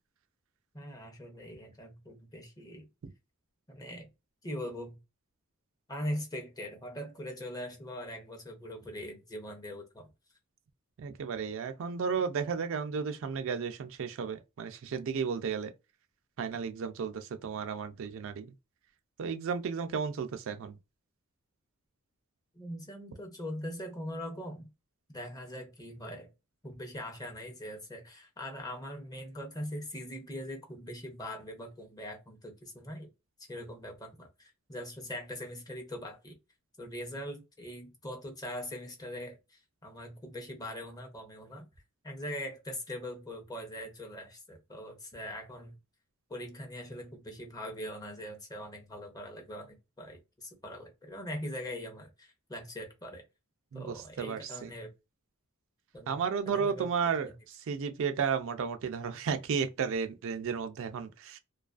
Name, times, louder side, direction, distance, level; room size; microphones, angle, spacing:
voice 1, 0.7-2.9 3.7-4.1 4.4-5.0 5.9-10.1 22.5-24.7 25.1-26.3 26.6-33.1 33.4-36.4 36.8-41.7 42.0-45.8 46.3-53.2 53.7-54.9 55.9-57.3, equal, 20° left, 0.6 m, -42 dB
voice 2, 11.0-15.7 16.4-18.5 19.2-20.8 53.7-54.7 56.1-61.4, right 6 dB, 65° right, 0.4 m, -33 dB
2.3 x 2.3 x 2.3 m
head